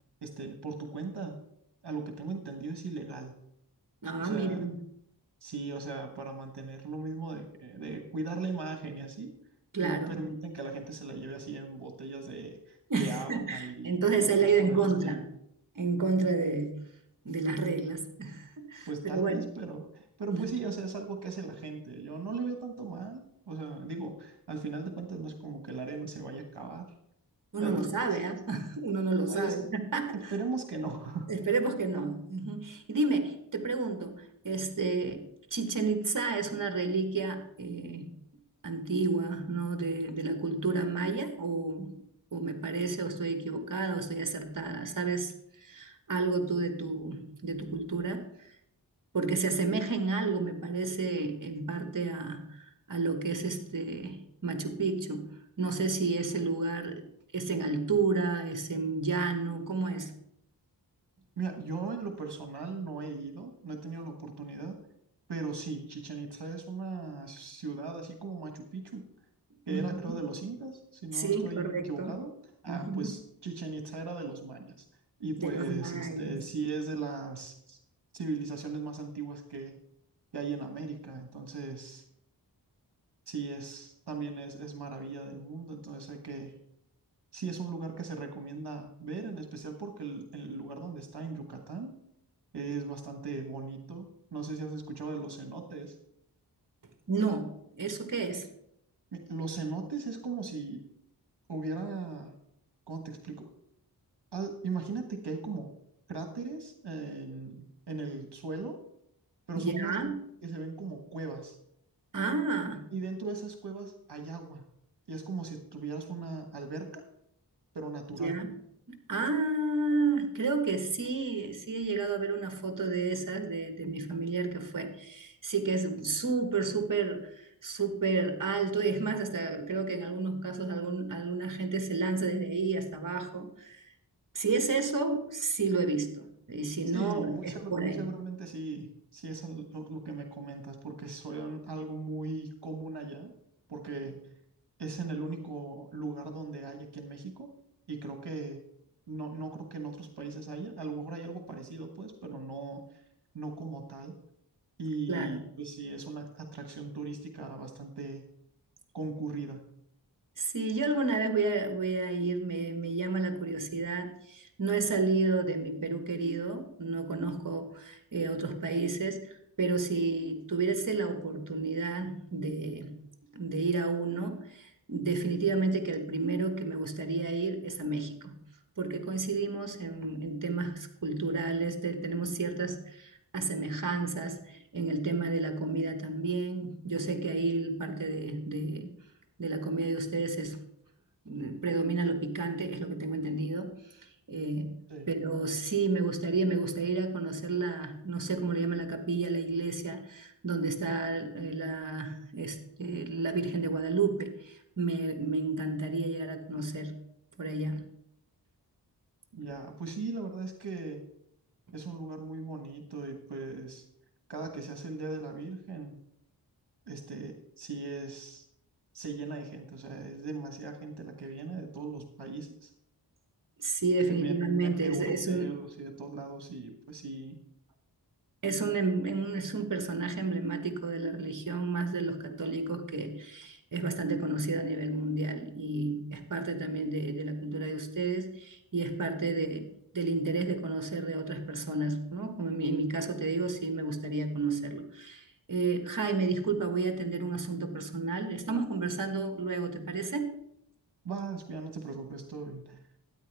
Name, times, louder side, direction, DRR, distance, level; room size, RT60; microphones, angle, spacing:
voice 1, 0.2-1.4 1.8-3.4 4.2-4.7 5.4-9.3 9.8-15.2 18.9-26.9 27.6-28.0 29.3-29.7 30.1-31.3 61.4-64.8 65.3-69.0 69.7-72.3 72.6-74.9 75.2-77.8 78.1-79.7 80.3-82.0 83.3-86.6 87.3-91.9 92.5-96.0 99.1-100.8 101.5-102.3 102.9-103.4 104.3-105.7 106.1-108.8 109.5-110.1 110.4-111.6 112.9-114.7 115.1-117.0 117.7-118.3 136.9-143.3 143.7-144.3 144.8-147.5 147.9-148.7 149.1-153.0 153.3-154.1 154.8-158.3 158.9-159.7 194.9-195.1 209.3-211.0 211.7-213.8 214.3-216.0 216.9-218.4 218.9-222.7 224.1-227.4 251.0-252.8, right 4 dB, 65° right, 5 dB, 1.3 m, -38 dB
voice 2, 4.0-4.7 9.7-10.2 12.9-15.2 15.7-16.8 17.2-19.5 20.3-20.5 27.5-30.3 31.3-35.2 35.5-38.1 38.6-41.9 42.3-45.3 45.6-48.3 49.1-55.3 55.6-57.0 57.3-60.1 69.7-70.2 71.1-72.2 72.7-73.1 75.4-76.3 97.1-98.5 109.6-110.2 112.1-112.8 118.2-118.6 118.9-133.9 134.3-138.1 155.1-155.4 160.4-172.9 173.3-178.4 178.8-188.9 189.4-190.6 191.2-194.8 195.1-206.9 207.4-207.9 223.6-225.5 228.4-239.7 239.9-250.3, right 4 dB, 45° right, 6 dB, 1.4 m, -31 dB
13.0 x 9.5 x 3.4 m, 0.75 s
wide cardioid pair, 55°, 43 cm